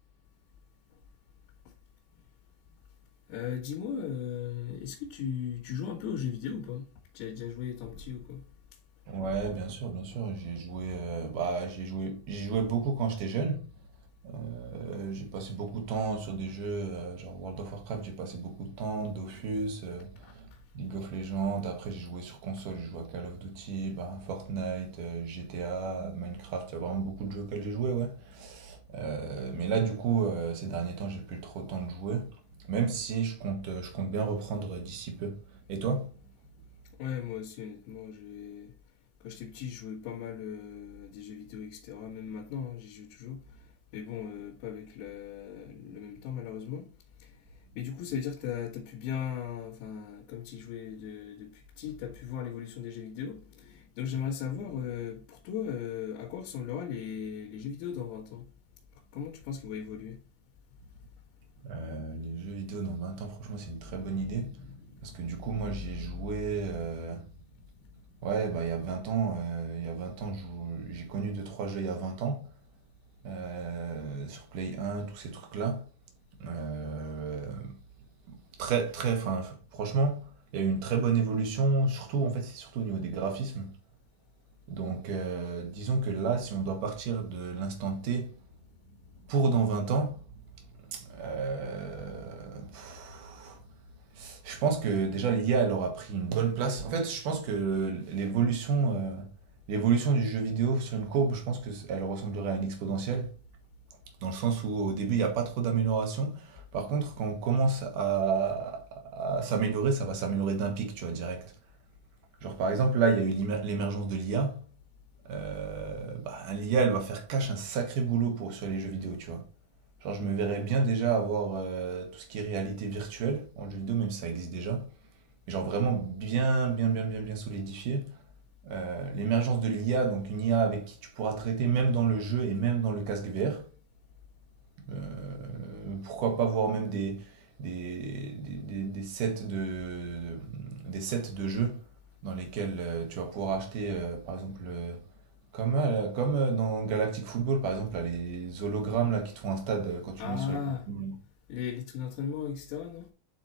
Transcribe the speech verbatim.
Euh, dis-moi, euh, est-ce que tu, tu joues un peu aux jeux vidéo ou pas? Tu as déjà joué étant petit ou quoi? Ouais, bien sûr, bien sûr. J'ai joué, euh, bah, j'ai joué, j'ai joué beaucoup quand j'étais jeune. Euh, j'ai passé beaucoup de temps sur des jeux, euh, genre World of Warcraft, j'ai passé beaucoup de temps, Dofus, euh, League of Legends. Après, j'ai joué sur console, j'ai joué à Call of Duty, bah, Fortnite, euh, G T A, Minecraft. Il y a vraiment beaucoup de jeux auxquels j'ai joué, ouais. Euh, mais là, du coup, euh, ces derniers temps, j'ai plus trop le temps de jouer. Même si je compte, je compte bien reprendre d'ici peu. Et toi? Ouais, moi aussi, honnêtement, j'ai... quand j'étais petit, je jouais pas mal euh, à des jeux vidéo, et cetera. Même maintenant, hein, j'y joue toujours. Mais bon, euh, pas avec la- le même temps, malheureusement. Mais du coup, ça veut dire que t'as, t'as pu bien, enfin, comme tu y jouais de- depuis petit, t'as pu voir l'évolution des jeux vidéo. Donc j'aimerais savoir, euh, pour toi, euh, à quoi ressemblera les, les jeux vidéo dans vingt ans? Comment tu penses qu'ils vont évoluer? Euh, les jeux vidéo dans vingt ans, franchement, c'est une très bonne idée. Parce que du coup, moi, j'y ai joué. euh, Ouais, bah, il y a vingt ans, euh, il y a vingt ans, je jou- j'ai connu deux trois jeux il y a vingt ans. euh, sur Play un, tous ces trucs-là. Euh, très, très, enfin, franchement, il y a eu une très bonne évolution. Surtout, en fait, c'est surtout au niveau des graphismes. Donc, euh, disons que là, si on doit partir de l'instant T pour dans vingt ans, euh, je pense que déjà l'I A elle aura pris une bonne place. En fait, je pense que l'évolution euh, l'évolution du jeu vidéo sur une courbe, je pense qu'elle ressemblerait à une exponentielle, dans le sens où au début il n'y a pas trop d'amélioration. Par contre, quand on commence à, à s'améliorer, ça va s'améliorer d'un pic, tu vois, direct. Genre par exemple, là il y a eu l'émer- l'émergence de l'I A. Euh, bah, L'I A elle va faire cache un sacré boulot pour, sur les jeux vidéo, tu vois. Genre, je me verrais bien déjà avoir euh, tout ce qui est réalité virtuelle en jeu vidéo, même si ça existe déjà. Et genre vraiment bien, bien, bien, bien, bien solidifié. Euh, l'émergence de l'I A, donc une I A avec qui tu pourras traiter même dans le jeu et même dans le casque V R. Euh, Pourquoi pas voir même des, des, des, des- des sets de, des sets de jeux dans lesquels euh, tu vas pouvoir acheter, euh, par exemple, euh, comme, euh, comme euh, dans Galactic Football, par exemple, là, les hologrammes là, qui te font un stade euh, quand tu mets sur les... Ah, les, les trucs d'entraînement, et cetera, non?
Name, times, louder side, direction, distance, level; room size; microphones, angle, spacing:
voice 1, 3.3-6.9 7.1-8.4 9.2-9.4 10.1-10.2 20.2-20.4 37.0-38.7 39.2-43.4 43.9-46.9 47.2-47.3 47.8-58.5 59.1-60.2 63.9-64.9 65.5-65.6 150.2-150.9 151.5-153.1, left 8 dB, 85° left, 4.4 m, -37 dB
voice 2, 9.1-13.7 14.2-20.5 20.7-32.3 32.7-35.4 35.7-36.1 61.6-64.6 65.0-67.2 68.2-72.5 73.2-75.9 76.4-77.8 78.3-83.7 84.7-88.3 89.3-90.2 90.9-93.6 94.1-99.3 99.7-103.3 104.2-111.5 112.4-114.6 115.3-119.4 120.0-124.9 125.5-128.2 128.6-133.7 134.9-141.8 142.2-145.0 145.5-150.6 150.9-151.1, right 5 dB, 75° right, 1.9 m, -31 dB
11.5 x 4.4 x 3.0 m
omnidirectional pair, 5.8 m